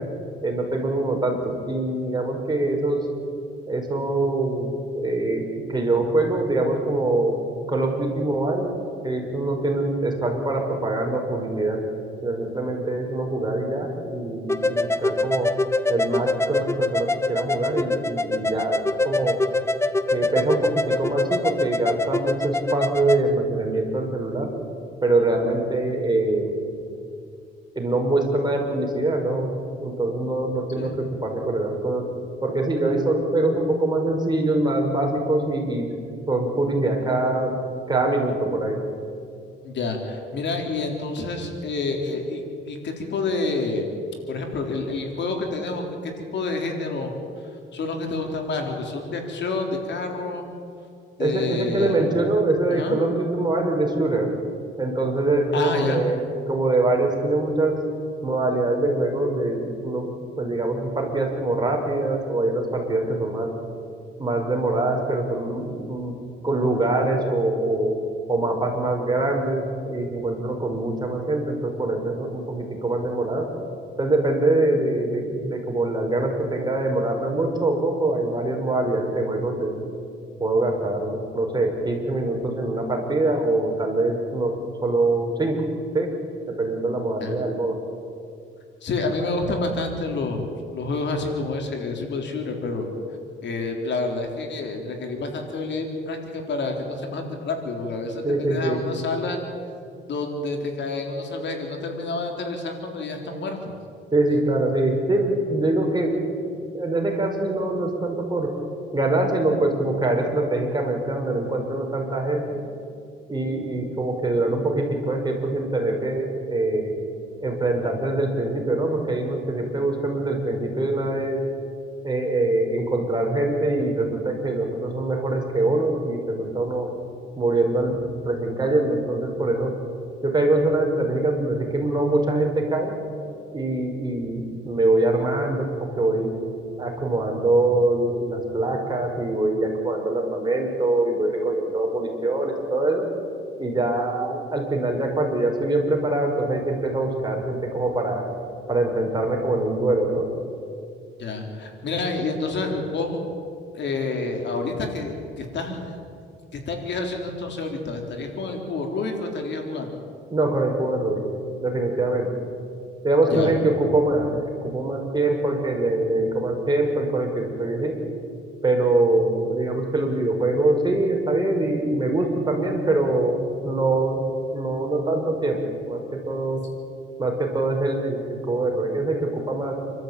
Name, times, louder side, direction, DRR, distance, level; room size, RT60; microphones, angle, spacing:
voice 1, 0.4-3.0 3.7-7.3 7.7-8.7 9.0-11.8 12.2-15.5 15.9-19.4 20.1-20.6 20.9-24.5 25.0-26.6 27.8-29.5 29.8-32.0 32.4-35.9 36.3-37.6 37.9-38.8 51.2-54.3 54.8-56.2 56.5-57.8 58.2-60.1 60.4-63.5 64.2-66.2 66.4-68.0 68.3-73.5 74.0-79.7 80.4-85.6 85.9-86.1 86.6-87.7 98.2-98.8 104.1-108.5 108.9-112.6 113.3-116.9 117.4-121.4 122.0-126.9 127.4-129.7 130.2-132.9 133.5-135.7 136.0-136.3 136.8-143.1 143.6-148.2 148.7-150.2 160.3-161.2 161.6-162.3 163.0-167.9 168.6-174.2 174.5-176.0 176.3-176.6 177.2-179.8, right 2 dB, 20° right, 1 dB, 5.7 m, -24 dB
sound 1, 14.5-23.2, left 2 dB, 15° left, 0.9 m, -24 dB
voice 2, 39.6-43.9 44.3-47.1 47.7-50.5 51.2-52.1 52.7-53.0 55.5-56.0 87.2-87.4 88.8-92.9 93.4-99.4 100.1-103.7 151.2-153.2 153.7-156.0 156.5-159.9 163.3-163.5, left 3 dB, 65° left, 3 dB, 3.7 m, -28 dB
28.5 x 13.5 x 9.1 m, 2.4 s
cardioid pair, 90°, 20 cm